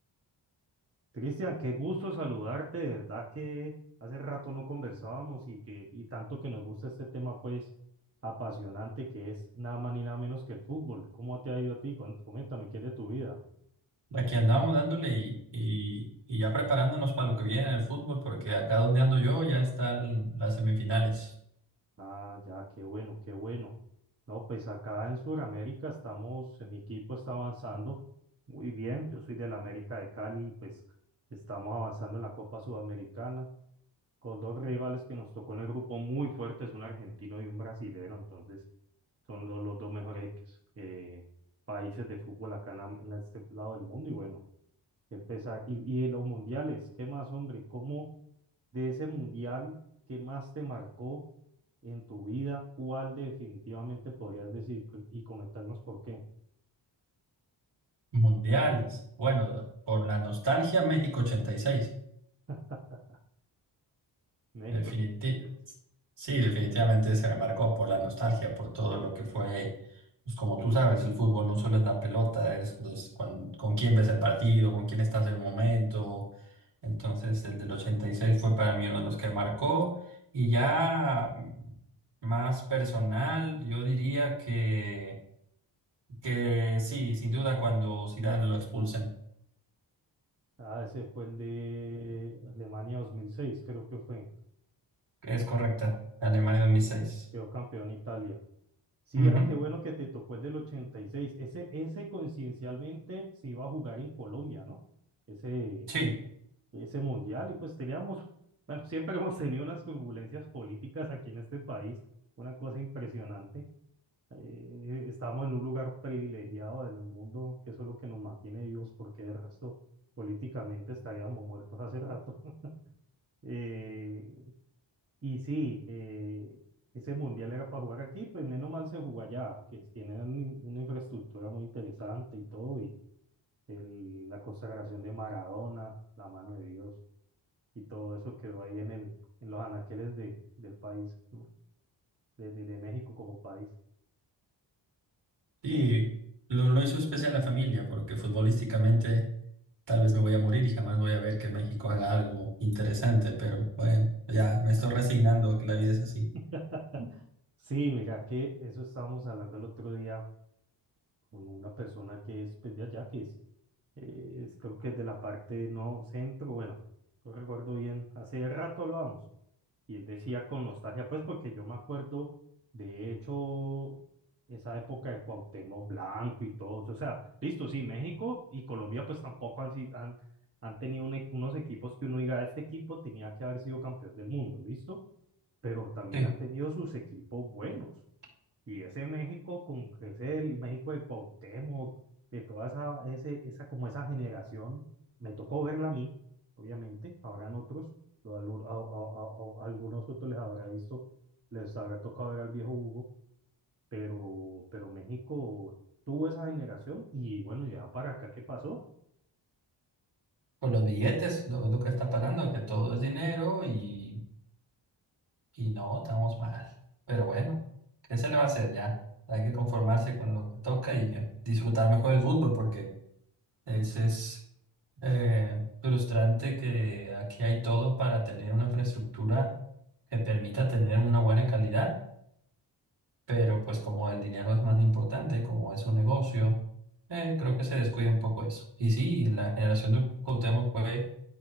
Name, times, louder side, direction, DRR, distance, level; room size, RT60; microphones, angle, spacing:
voice 1, 1.1-3.7 4.0-7.7 8.2-13.4 22.0-23.7 24.3-28.0 28.5-30.8 31.3-33.5 34.2-38.6 39.3-41.2 41.7-44.4 45.1-48.1 48.7-49.8 50.1-51.2 51.8-56.2 62.5-63.0 64.5-64.8 65.4-65.5 68.0-68.1 90.6-94.2 96.4-96.6 97.3-98.4 99.1-104.8 105.3-105.9 106.7-108.3 108.7-111.9 112.4-113.6 114.3-119.7 120.2-122.2 123.4-124.3 125.2-126.6 126.9-132.9 133.7-135.9 136.2-136.9 137.7-139.1 139.4-141.4 142.4-143.7 145.7-145.8 156.5-156.8 157.6-160.2 161.3-163.3 164.0-166.7 167.2-169.2 169.9-172.3 172.7-174.0 174.5-177.2 177.4-180.1 180.6-185.0 185.6-187.9 188.7-191.9 192.3-194.8 195.2-196.1 196.6-197.9 198.2-201.0 201.5-203.0 203.9-205.7 206.1-208.8, right 2 dB, 30° right, -2 dB, 1.2 m, -38 dB
voice 2, 14.1-21.3 58.1-61.9 64.7-65.4 66.2-69.7 70.3-76.3 76.8-81.7 82.2-85.2 86.2-89.1 95.2-96.0 96.2-97.3 99.2-99.5 105.9-106.2 145.6-146.1 146.5-149.2 149.9-156.3 186.1-186.3 210.6-214.2 215.5-216.7 217.1-217.6 218.1-219.0 219.3-222.9 223.7-224.4 225.0-229.5 230.1-232.0 233.3-236.6 237.1-241.0, right 1 dB, 65° right, -1 dB, 2.7 m, -28 dB
11.5 x 4.7 x 3.2 m, 0.71 s
wide cardioid pair, 105°, 45 cm